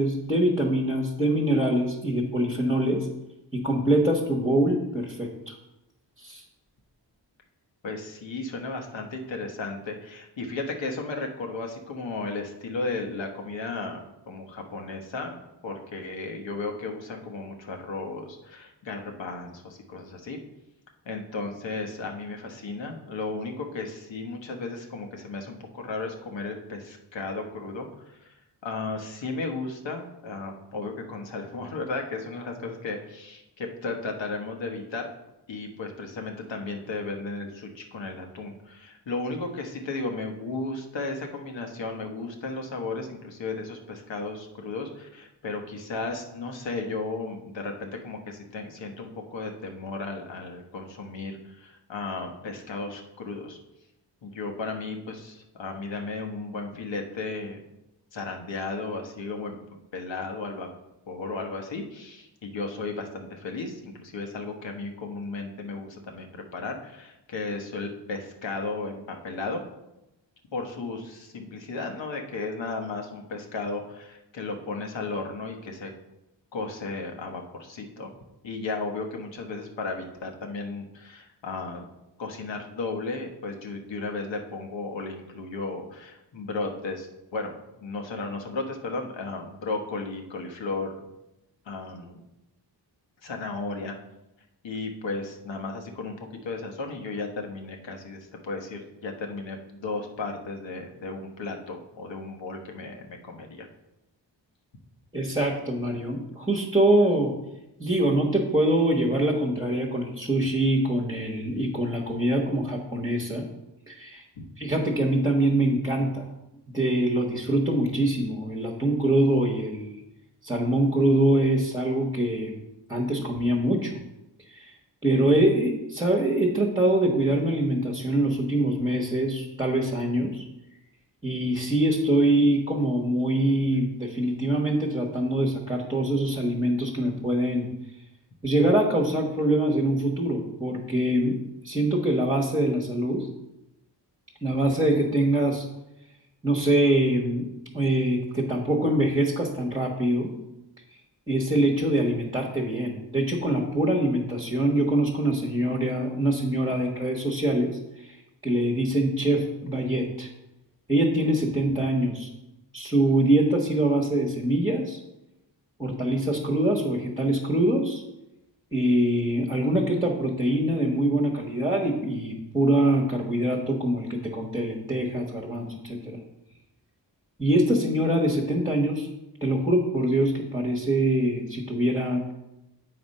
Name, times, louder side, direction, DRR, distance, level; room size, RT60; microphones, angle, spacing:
voice 1, 0.0-3.1 3.5-5.5 6.2-6.4 105.1-107.3 107.8-113.4 113.9-114.2 114.6-116.3 116.7-120.0 120.4-122.6 122.9-124.0 124.5-124.7 125.0-130.4 131.2-137.7 138.4-141.4 141.6-143.3 144.4-145.7 146.4-147.5 147.7-150.3 151.3-158.2 158.4-160.3 160.9-162.3 162.7-165.0 165.8-168.0 168.7-176.2 177.4-179.1 179.4-182.3, right 1 dB, 10° right, 0 dB, 1.2 m, -24 dB
voice 2, 7.8-14.0 14.3-15.4 15.6-20.4 21.0-28.3 28.6-35.1 35.5-53.6 54.2-57.6 58.1-59.6 59.9-60.7 61.1-69.6 70.5-75.9 76.5-78.2 78.4-81.9 82.2-87.5 87.8-90.9 91.7-92.2 93.2-93.9 94.6-96.1 96.4-103.7 114.4-114.5, left 3 dB, 85° left, 2 dB, 1.2 m, -34 dB
8.1 x 4.3 x 5.4 m, 0.91 s
wide cardioid pair, 85°, 44 cm